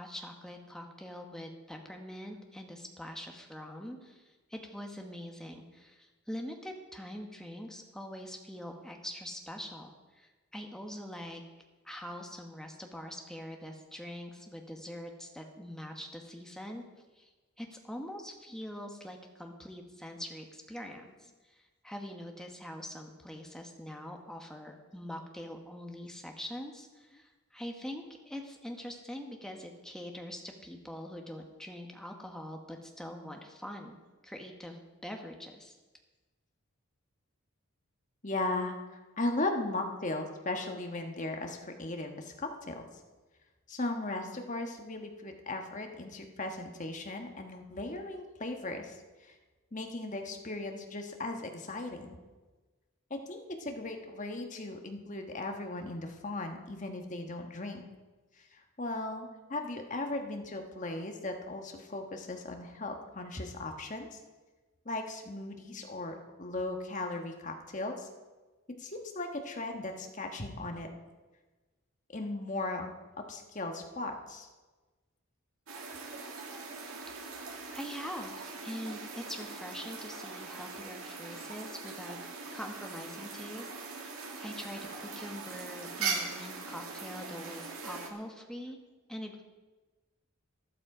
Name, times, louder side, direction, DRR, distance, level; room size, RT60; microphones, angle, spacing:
voice 1, 0.0-11.4 11.8-16.8 17.1-17.3 17.6-34.0 34.2-35.7 77.1-77.4 77.7-82.2 82.5-88.8 89.1-89.4, equal, 5° left, 2 dB, 1.2 m, -44 dB
voice 2, 38.2-42.8 43.7-49.0 49.3-49.4 49.7-52.2 53.1-57.8 58.4-64.2 64.8-68.1 68.8-70.9 72.1-74.5, left 2 dB, 35° left, 4 dB, 1.3 m, -37 dB
sound 1, 75.7-88.1, right 4 dB, 80° right, 1.9 m, -41 dB
12.5 x 12.0 x 4.9 m, 1.2 s
head